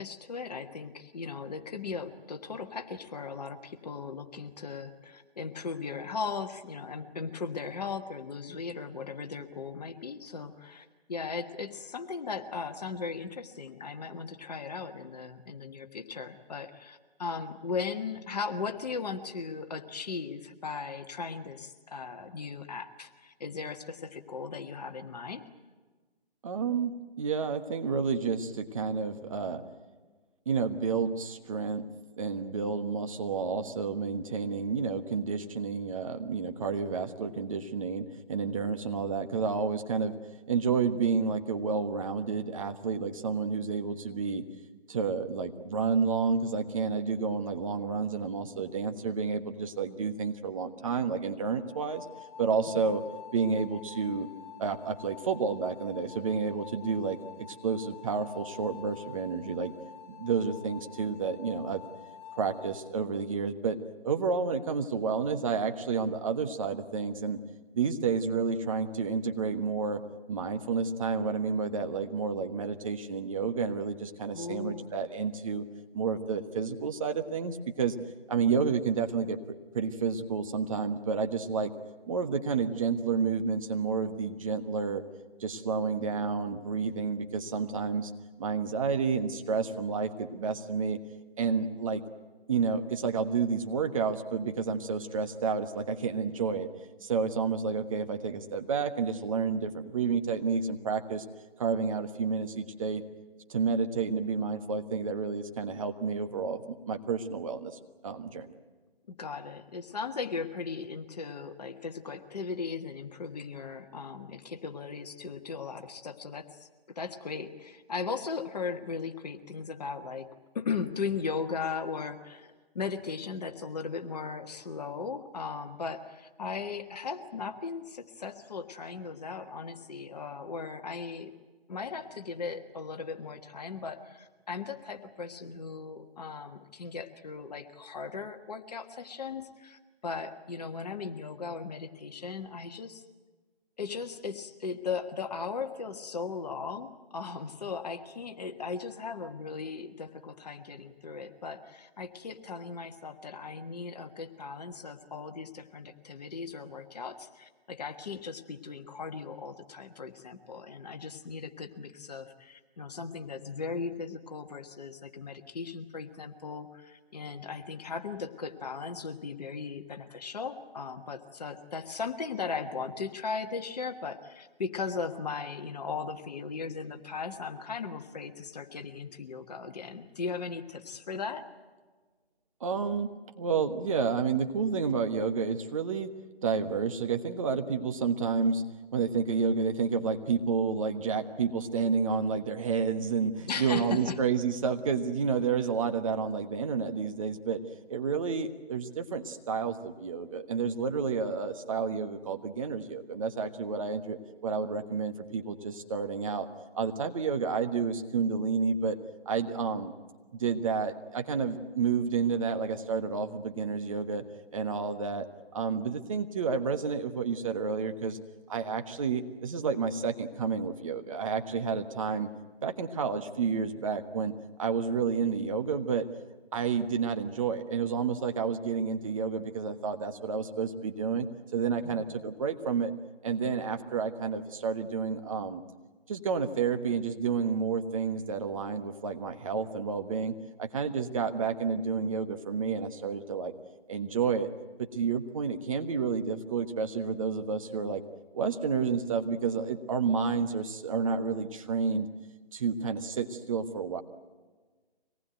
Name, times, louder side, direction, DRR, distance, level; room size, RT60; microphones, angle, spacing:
voice 1, 0.0-25.5 52.7-52.8 74.3-74.9 109.1-120.3 120.5-131.3 131.7-143.0 143.8-181.5 193.5-194.2 231.8-232.0, left 5 dB, 40° left, 6 dB, 1.5 m, -37 dB
voice 2, 26.4-29.6 30.5-31.9 32.2-40.2 40.5-44.4 44.9-52.0 52.4-53.0 53.3-54.3 54.6-59.7 60.1-61.8 62.3-63.8 64.0-67.4 67.7-70.0 70.3-75.6 75.9-77.9 78.3-79.4 79.7-81.7 82.1-85.0 85.4-88.1 88.4-91.0 91.4-92.0 92.5-96.7 97.0-101.2 101.6-103.0 103.5-108.5 182.6-186.1 186.4-188.6 188.9-197.6 197.9-206.5 206.7-209.0 209.2-209.9 210.3-214.2 214.5-215.3 215.5-218.2 218.5-222.3 222.6-226.0 226.5-231.3 231.5-232.9 233.2-235.6 236.1-243.5 243.9-244.5 244.8-248.0 248.3-252.1 252.5-254.0, right 5 dB, 35° right, 7 dB, 1.3 m, -30 dB
sound 1, 51.6-62.8, left 9 dB, 15° left, 4.3 m, -48 dB
25.0 x 19.0 x 9.2 m, 1.3 s
figure-of-eight pair, 140°, 31 cm